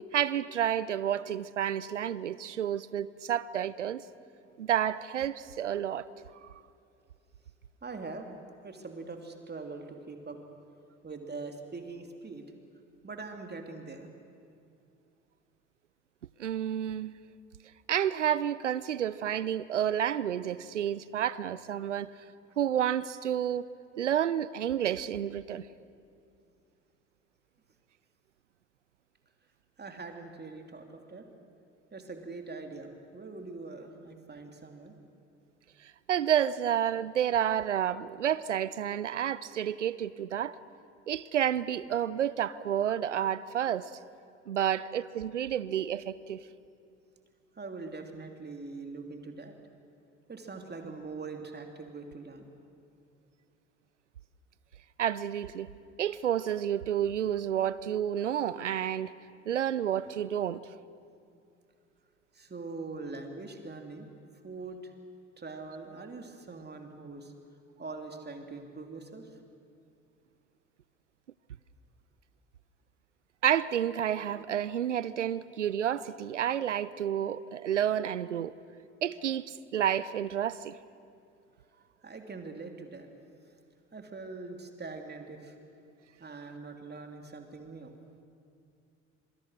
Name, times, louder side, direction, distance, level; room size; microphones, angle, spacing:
voice 1, 0.1-4.0 4.6-6.1 6.4-6.5 16.4-17.1 17.9-22.1 22.6-23.7 24.0-25.6 36.1-40.6 41.1-43.9 44.5-46.4 55.0-55.7 56.0-59.1 59.5-60.6 73.4-78.5 79.0-80.8, right 10 dB, 90° right, 0.6 m, -30 dB
voice 2, 7.8-8.3 8.6-10.4 11.0-12.5 13.0-14.1 29.8-31.3 31.9-35.0 47.6-49.5 50.3-52.5 62.3-64.1 64.4-64.9 65.4-67.3 67.8-69.3 82.0-83.1 83.9-85.6 86.2-87.9, right 3 dB, 30° right, 2.9 m, -42 dB
26.5 x 24.0 x 6.5 m
figure-of-eight pair, 50°, 35 cm